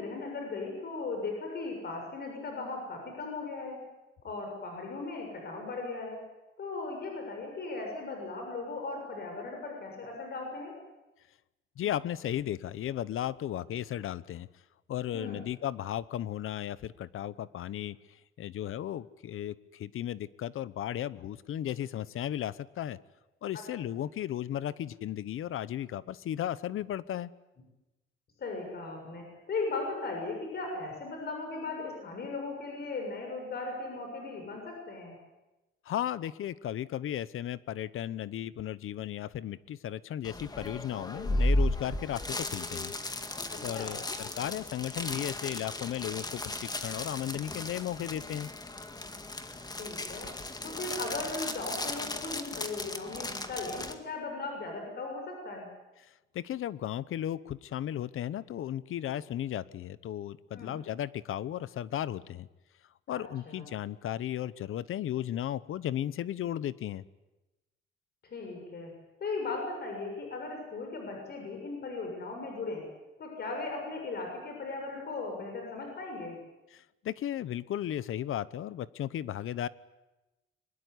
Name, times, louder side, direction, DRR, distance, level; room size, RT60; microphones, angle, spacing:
voice 1, 0.0-3.8 4.2-6.2 6.6-10.7 15.1-15.4 23.5-23.6 28.4-35.2 43.5-44.0 49.7-50.3 50.6-55.7 60.5-60.7 63.1-63.2 63.4-63.7 68.2-68.9 69.2-72.8 73.2-76.4, left 3 dB, 50° left, 2 dB, 6.8 m, -37 dB
voice 2, 11.8-14.5 14.9-18.0 18.4-23.0 23.4-27.3 35.9-42.9 43.6-48.5 56.3-62.5 63.1-67.0 76.7-79.7, left 11 dB, 75° left, 18 dB, 0.9 m, -35 dB
sound 1, 40.2-53.9, left 1 dB, 20° left, 2.0 m, -35 dB
24.0 x 21.0 x 9.8 m, 1.0 s
cardioid pair, 145°, 21 cm